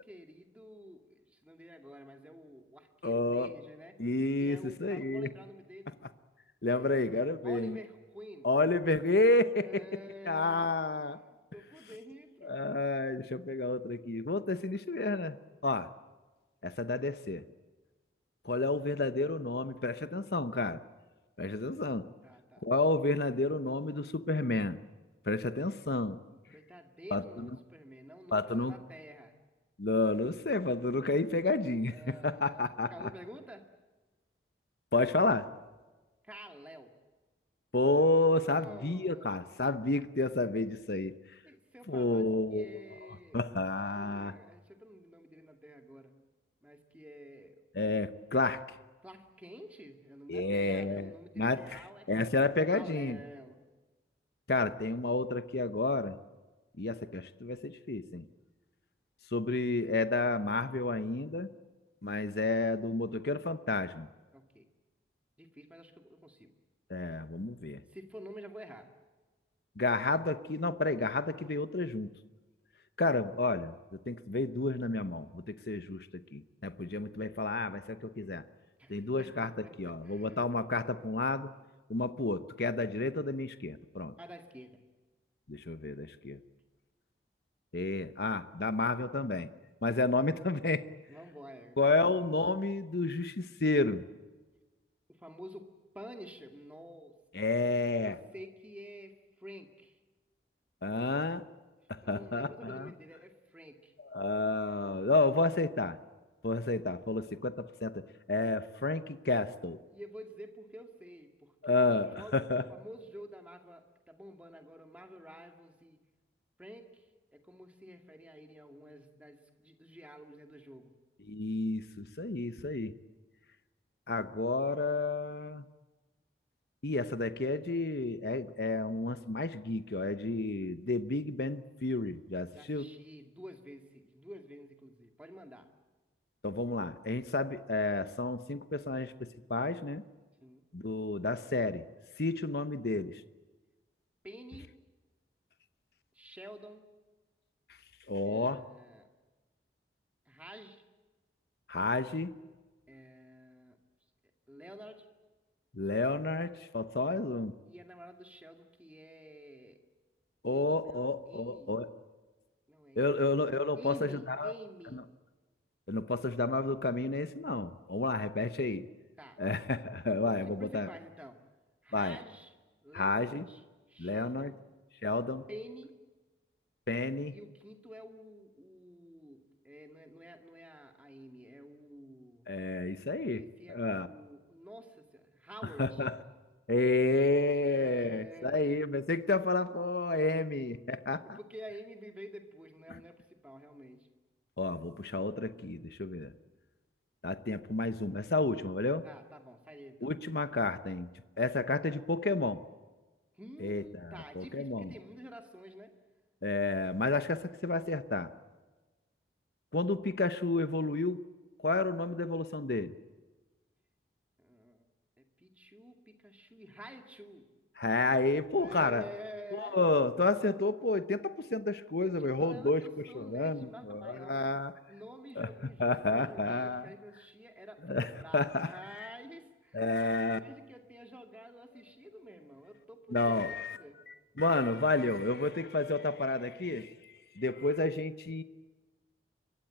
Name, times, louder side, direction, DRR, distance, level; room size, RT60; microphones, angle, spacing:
voice 1, 0.0-4.0 4.4-6.0 6.7-8.5 9.5-10.9 11.3-12.6 22.2-22.7 26.3-29.4 31.9-33.7 36.2-36.9 38.4-39.3 41.5-43.4 44.0-46.2 46.6-47.6 49.0-52.1 52.7-53.6 64.3-64.7 65.4-66.5 67.9-68.9 78.8-80.4 84.2-84.8 91.1-92.3 95.1-97.2 98.0-100.0 102.0-103.9 109.9-116.0 116.6-117.1 117.3-120.9 132.5-135.7 140.4-140.7 144.2-144.8 146.1-146.9 148.3-149.1 150.3-150.8 152.9-153.8 154.5-155.1 157.7-159.8 160.4-161.7 162.7-163.2 163.8-165.1 169.2-169.4 170.2-171.4 171.8-172.5 172.8-174.6 175.5-176.0 177.3-182.5 183.4-186.1 187.6-188.8 191.2-194.1 199.0-200.1 203.4-205.9 214.4-214.8 215.2-217.5 218.6-219.8 222.0-224.5 224.9-234.0, equal, 10° right, 4 dB, 2.2 m, -50 dB
voice 2, 3.0-3.5 4.0-5.3 6.6-7.8 8.4-9.8 10.2-11.2 12.4-15.4 15.6-15.9 16.6-17.4 18.4-20.8 21.4-22.1 22.6-24.8 25.3-26.2 27.1-27.2 28.3-28.7 29.8-32.0 32.2-33.1 34.9-35.5 37.7-41.1 41.9-42.6 43.3-44.3 47.7-48.6 50.3-51.1 51.4-51.8 52.1-53.2 54.5-56.2 56.8-58.2 59.3-61.5 62.0-64.1 66.9-67.8 69.8-72.1 73.0-78.4 78.9-79.5 79.8-81.5 81.9-84.1 85.5-86.4 87.7-89.5 89.8-90.8 91.8-94.0 97.3-98.2 100.8-101.4 101.9-102.9 104.1-106.0 106.4-109.8 111.6-112.6 121.3-122.9 124.1-125.6 126.8-132.9 136.4-140.0 140.7-141.8 142.2-143.1 148.1-148.6 151.7-152.3 155.7-157.5 160.4-161.9 163.0-164.5 165.9-168.8 169.4-170.9 171.9-172.2 172.9-173.5 174.0-174.5 175.0-175.4 176.9-177.3 182.5-184.1 185.8-186.1 186.7-191.4 192.9-193.0 194.6-196.3 197.2-199.0 200.0-201.1 201.4-202.6 203.6-204.9 206.4-208.3 209.7-211.2 211.6-212.9 217.8-219.0 219.5-224.7 225.4-225.5 225.8-226.9 227.9-228.7 229.7-230.4 233.1-233.8 234.4-236.9 237.4-238.4, left 3 dB, 65° left, 12 dB, 1.0 m, -31 dB
25.0 x 22.0 x 8.9 m, 1.2 s
head